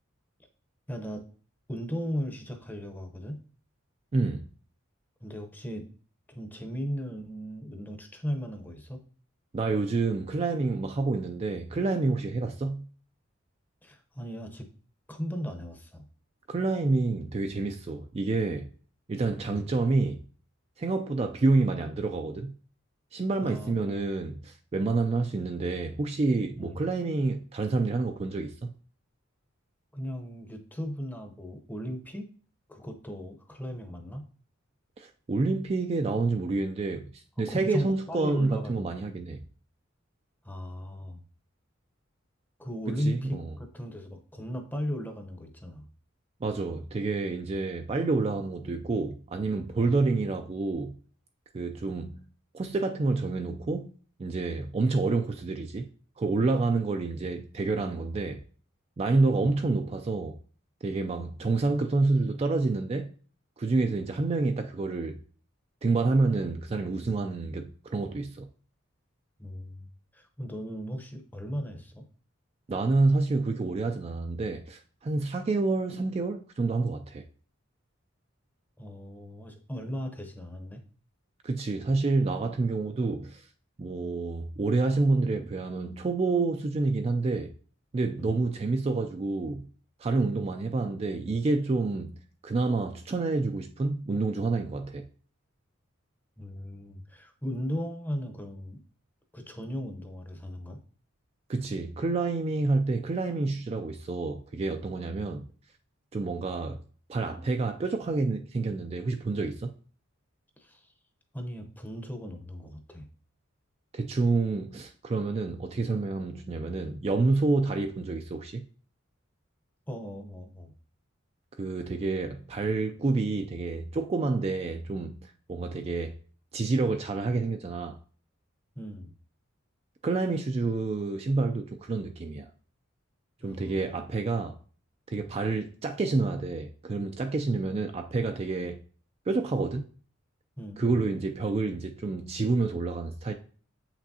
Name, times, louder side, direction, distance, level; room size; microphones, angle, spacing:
voice 1, 0.9-1.2 1.7-3.4 5.2-5.9 6.3-9.0 13.8-14.7 15.1-16.1 19.4-19.7 23.4-24.0 26.6-26.8 29.9-32.3 32.7-34.3 37.4-39.0 40.4-41.2 42.6-45.9 49.8-49.9 59.3-59.5 69.4-69.9 70.1-72.1 78.8-80.8 88.2-88.3 96.4-98.8 99.3-100.8 110.6-110.9 111.3-113.1 119.9-120.7 128.8-129.1 133.4-133.7 140.6-141.0, equal, 10° left, 0.7 m, -37 dB
voice 2, 4.1-4.5 9.5-12.9 16.5-18.7 19.1-20.2 20.8-22.6 23.1-28.7 35.0-39.4 42.9-43.4 46.4-51.0 51.5-52.3 52.5-53.9 54.2-55.9 56.2-58.4 59.0-60.4 60.8-63.1 63.6-65.2 65.8-68.5 72.7-77.2 81.4-83.5 83.8-87.5 87.9-89.6 90.0-95.1 101.5-105.5 106.1-106.8 107.1-109.7 113.9-118.7 121.6-126.1 126.5-128.0 130.0-132.5 133.4-134.6 135.1-138.8 139.3-139.8 140.8-143.3, right 3 dB, 30° right, 0.3 m, -28 dB
7.6 x 5.9 x 2.7 m
head